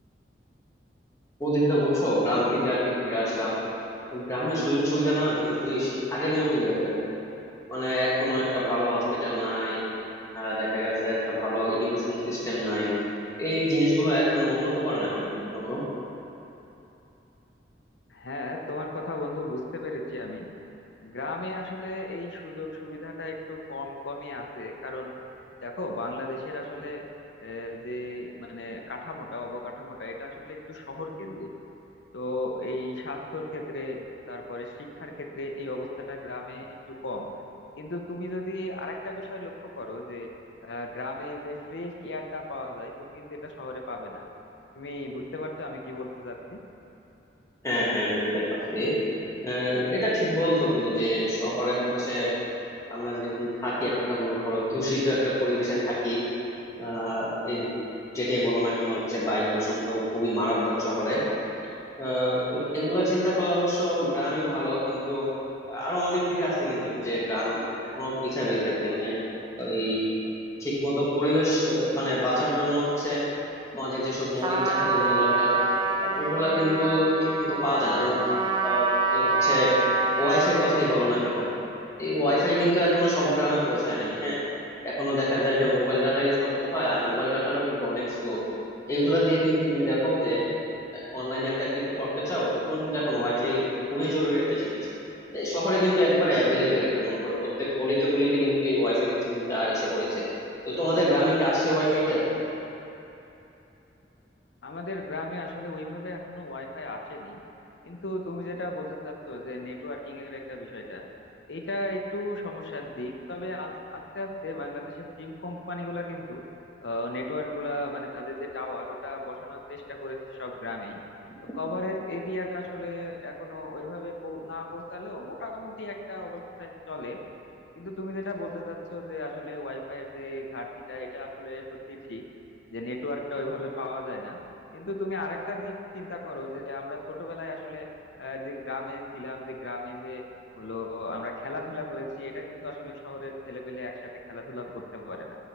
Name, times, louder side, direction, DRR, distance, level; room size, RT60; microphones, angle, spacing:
voice 1, 1.4-3.5 4.1-7.1 7.7-9.8 10.3-12.9 13.4-15.8 47.6-48.9 49.4-52.3 52.9-56.2 56.8-57.7 58.1-61.2 62.0-65.3 65.7-67.6 68.0-69.1 69.6-70.0 70.6-73.2 73.7-75.5 76.0-78.2 78.6-78.9 79.1-79.7 80.2-81.4 82.0-84.4 84.8-88.4 88.9-90.4 90.9-91.7 92.0-93.6 93.9-94.8 95.3-100.2 100.6-102.2, equal, 20° left, -9 dB, 1.8 m, -26 dB
voice 2, 18.1-20.5 21.0-25.2 25.6-27.1 27.4-31.5 32.1-37.3 37.8-40.3 40.6-44.2 44.7-46.6 104.6-107.4 107.8-111.1 111.5-116.4 116.8-121.0 121.5-127.2 127.8-132.2 132.7-134.4 134.7-137.9 138.2-140.2 140.6-145.4, left 2 dB, 75° left, 2 dB, 0.8 m, -36 dB
Trumpet, 74.4-81.0, right 3 dB, 25° right, 0.5 m, -26 dB
6.9 x 6.6 x 4.6 m, 2.9 s
head